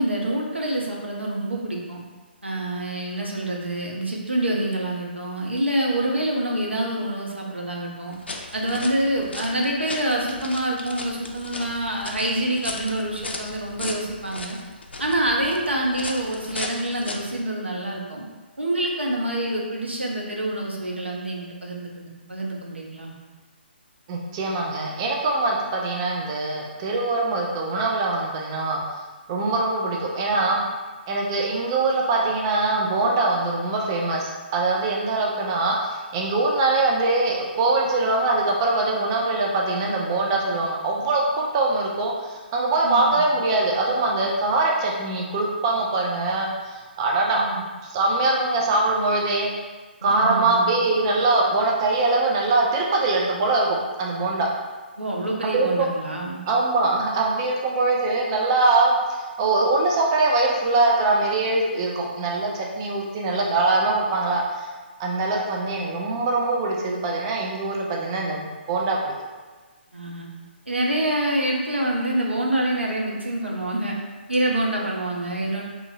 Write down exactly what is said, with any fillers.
இந்த ரோட்கடையில சாப்பிடுறது தான் ரொம்ப பிடிக்கும். அ என்ன சொல்றது? இந்த சிற்றுண்டி வகைகளாகட்டும், இல்ல ஒருவேளை உணவு ஏதாவது ஒரு உணவு சாப்பிடுறதாகட்டும், அது வந்து அ நெறைய பேர் சுத்தமா இருக்கும், சுத்தமா ஹைஜீனிக் அப்படின்ற ஒரு விஷயத்த வந்து ரொம்ப யோசிப்பாங்க. ஆனா அதையும் தாண்டி ஒரு சில இடங்கள்ல அந்த ருசின்றது நல்லாருக்கும். உங்களுக்கு அந்த மாரி ஒரு பிடிச்ச அந்த தெரு உணவு சுவைகள வந்து என்கிட்ட பகிர்ந்துக்க பகிர்ந்துக்க முடியுங்களா? நிச்சயமாங்க. எனக்கும் வந்து பார்த்தீங்கன்னா, இந்த தெருவோரம் இருக்க உணவுல வந்து பார்த்தீங்கன்னா, ரொம்ப ரொம்ப பிடிக்கும். ஏன்னா, எனக்கு எங்க ஊர்ல பார்த்தீங்கன்னா, போண்டா வந்து ரொம்ப ஃபேமஸ். அதாவது எந்த அளவுக்குன்னா, எங்க ஊர்னாலே வந்து கோவில் சொல்லுவாங்க. அதுக்கப்புறம் பார்த்தீங்கன்னா, உணவுகள்ல பார்த்தீங்கன்னா, இந்த போண்டா சொல்லுவாங்க. அவ்வளோ கூட்டம் இருக்கும். அங்க போய் வாங்கவே ம்ஹ்ம். முடியாது. அதுவும் அந்த கார சட்னி குடுப்பாங்க பாருங்க. அடடா! செம்மையா இருக்குங்க சாப்பிடும்பொழுதே. காரமா ம்ஹ்ம். அப்படியே நல்லா உன கை அளவு நல்லா திருப்பதி லட்டு போல இருக்கும் அந்த போண்டா. ஓ! அவ்ளோ பெரிய அப்படி இருக்கும் போண்டாங்களா? ஆமா. அப்படி இருக்கும் பொழுது நல்லா ஒ ஒண்ணு சாப்பிட்டாலே வயிறு ஃபுல்லா இருக்கிற மாரியே இருக்கும். நல்லா சட்னி ஊத்தி நல்லா தாராளமா குடுப்பாங்களா, அந்த அளவுக்கு வந்து எனக்கு ரொம்ப ரொம்ப பிடிச்சது பார்த்தீங்கன்னா, எங்க ஊர்ல பார்த்தீங்கன்னா, இந்த போண்டா பிடிக்கும். ஆ. நெறைய இடத்துல வந்து இந்த போண்டாலயே நெறைய மிக்சிங் பண்ணுவாங்க. கீரை போண்டா பண்ணுவாங்க. இன்னொன்னு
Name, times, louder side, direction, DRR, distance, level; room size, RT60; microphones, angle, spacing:
voice 1, 0.0-2.0 2.4-8.1 8.5-14.6 15.0-18.2 18.6-23.1 42.8-43.2 47.3-47.6 50.0-50.7 55.0-56.4 69.9-70.3 70.7-74.0 74.3-75.6, right 1 dB, 80° right, -2 dB, 0.7 m, -26 dB
sound 1, 8.1-17.4, left 2 dB, 70° left, 0.4 m, -37 dB
voice 2, 24.1-28.8 29.3-30.6 31.1-47.4 47.8-49.5 50.0-54.5 55.4-55.9 56.5-58.9 59.4-64.7 65.0-69.1, right 2 dB, 25° right, -2 dB, 0.4 m, -23 dB
3.5 x 2.9 x 2.7 m, 1.3 s
figure-of-eight pair, 130°, 6 cm